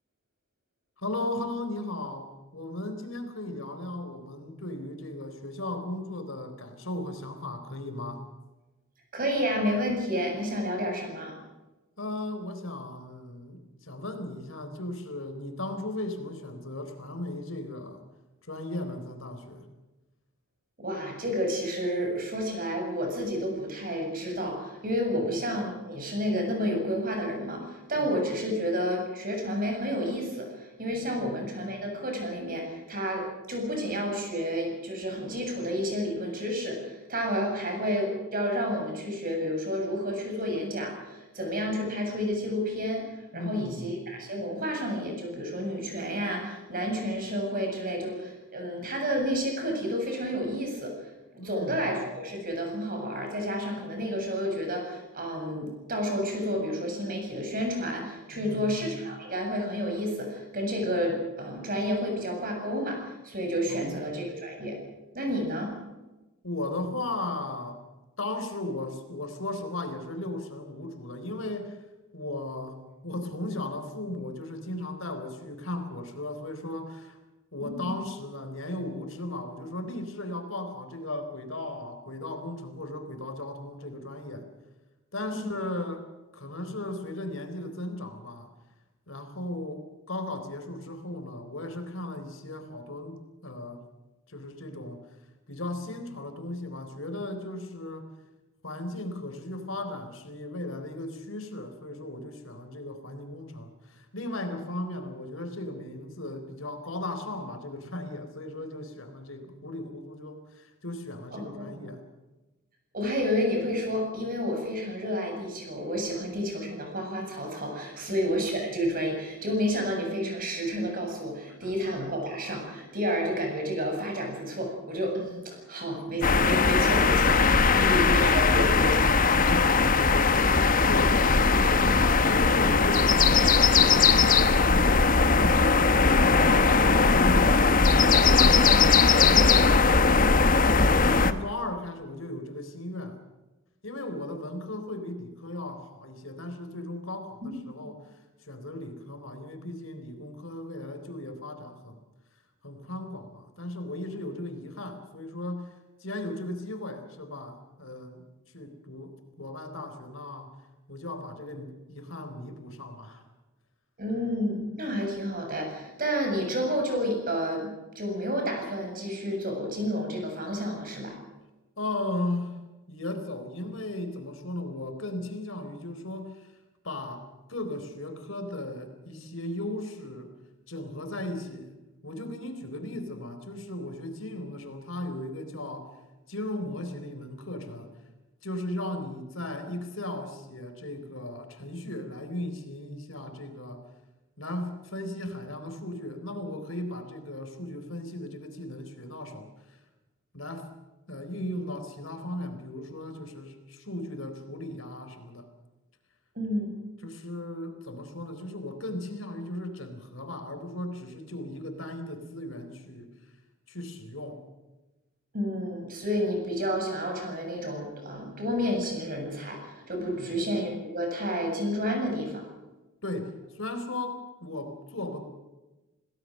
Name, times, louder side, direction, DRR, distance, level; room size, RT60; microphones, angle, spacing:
voice 1, 1.0-8.3 12.0-18.0 18.4-19.7 28.0-28.1 30.9-31.4 43.3-43.9 51.4-51.9 58.3-58.8 63.7-64.1 66.4-67.8 68.2-71.8 72.1-77.2 77.5-84.5 85.1-86.1 86.3-88.5 89.1-93.9 94.3-95.1 95.5-98.1 98.6-112.0 118.0-118.1 121.5-121.7 127.7-128.6 129.5-135.7 136.4-140.5 141.0-143.2 143.8-148.1 148.4-152.0 152.6-158.2 158.5-160.5 160.9-163.3 171.8-172.6 172.9-176.5 176.8-180.3 180.7-181.7 182.0-185.9 186.3-187.9 188.4-193.8 194.4-199.8 200.3-200.7 201.1-205.5 207.0-213.1 213.7-214.4 220.2-220.4 223.0-225.2, left 1 dB, 75° left, 7 dB, 4.0 m, -36 dB
voice 2, 9.1-11.4 20.8-64.8 65.1-65.7 77.6-77.9 85.3-85.5 111.3-111.8 112.9-129.0 147.4-147.9 164.0-171.2 206.3-206.8 215.3-222.4, equal, 45° right, 3 dB, 7.7 m, -30 dB
sound 1, 126.2-141.3, left 4 dB, 40° left, 1.2 m, -20 dB
27.5 x 18.5 x 6.6 m, 1.1 s
head